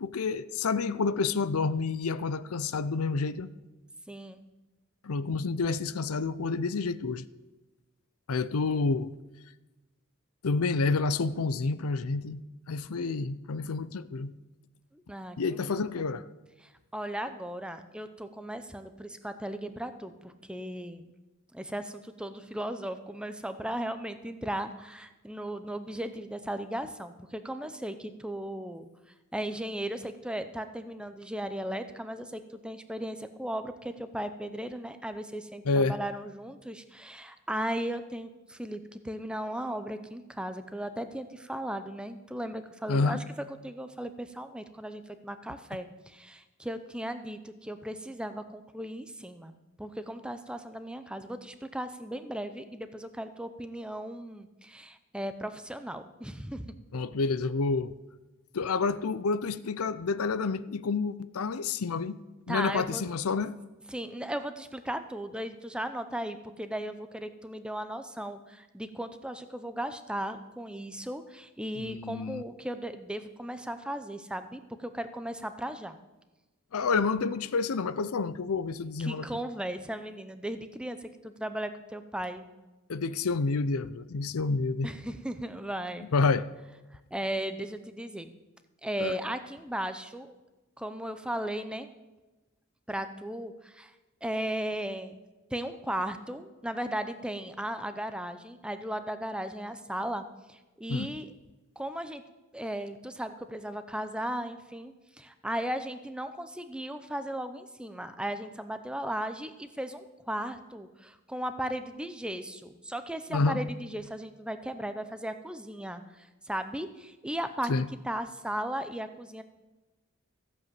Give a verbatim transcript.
Porque sabe quando a pessoa dorme e acorda cansado do mesmo jeito? Sim. Pronto, como se não tivesse descansado, eu acordei desse jeito hoje. Aí eu tô, tô bem leve, ela assou um pãozinho pra gente. Aí foi, pra mim foi muito tranquilo. Ah, E aí, que tá fazendo o que bom. agora? Olha, agora eu tô começando, por isso que eu até liguei pra tu, porque esse assunto todo filosófico, mas só para realmente entrar no, no objetivo dessa ligação. Porque como eu sei que tu é engenheiro, eu sei que tu é, tá terminando engenharia elétrica, mas eu sei que tu tem experiência com obra, porque teu pai é pedreiro, né? Aí vocês sempre É, trabalharam juntos. Aí eu tenho, Felipe, que terminar uma obra aqui em casa, que eu até tinha te falado, né? Tu lembra que eu falei? Eu acho que aham, foi contigo que eu falei pessoalmente, quando a gente foi tomar café, que eu tinha dito que eu precisava concluir em cima. Porque como está a situação da minha casa, eu vou te explicar assim bem breve e depois eu quero tua opinião é, profissional. pronto, beleza, eu vou... Tu- Agora tu, agora tu explica detalhadamente de como tá lá em cima, viu? Não é na Tá, eu parte de vou. cima só, né? Sim, eu vou te explicar tudo, aí tu já anota aí, porque daí eu vou querer que tu me dê uma noção de quanto tu acha que eu vou gastar com isso e como o Hum. que eu de- devo começar a fazer, sabe? Porque eu quero começar para já. Ah, olha, mas não tem muita experiência não, mas pode falar, que eu vou ver se eu Que desenrolo aqui. conversa, menino, desde criança que tu trabalha com teu pai. Eu tenho que ser humilde, Ângela, eu tenho que ser humilde. Vai. Vai. É, deixa eu te dizer. É, É. aqui embaixo, como eu falei, né, pra tu, é, tem um quarto. Na verdade, tem a, a garagem. Aí do lado da garagem é a sala. Hum. E como a gente, é, tu sabe que eu precisava casar, enfim. Aí a gente não conseguiu fazer logo em cima. Aí a gente só bateu a laje e fez um quarto com uma parede de gesso. Só que esse aparelho de Aham. gesso a gente vai quebrar e vai fazer a cozinha, sabe? E a parte que tá Sim. a sala e a cozinha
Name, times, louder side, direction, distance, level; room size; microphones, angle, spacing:
voice 1, 0.0-3.5 5.0-7.2 8.3-9.1 10.4-12.4 12.7-14.3 15.4-16.2 35.6-36.0 42.9-43.2 56.9-57.9 58.5-62.2 62.5-63.6 71.8-72.4 76.7-79.3 82.9-84.9 86.1-86.4 89.0-89.1 100.9-101.1 113.3-113.6 117.7-117.9, left 4 dB, 85° left, 0.6 m, -29 dB
voice 2, 4.1-4.4 14.9-15.8 16.6-21.1 21.5-28.9 29.3-43.2 43.6-56.7 62.5-63.0 63.9-76.0 79.0-82.5 84.8-86.1 87.1-88.3 88.8-90.4 90.8-91.9 92.9-93.9 94.2-95.2 95.5-101.3 101.8-102.2 102.5-117.7 118.0-119.4, right 1 dB, 5° right, 0.7 m, -36 dB
14.5 x 7.9 x 7.6 m
head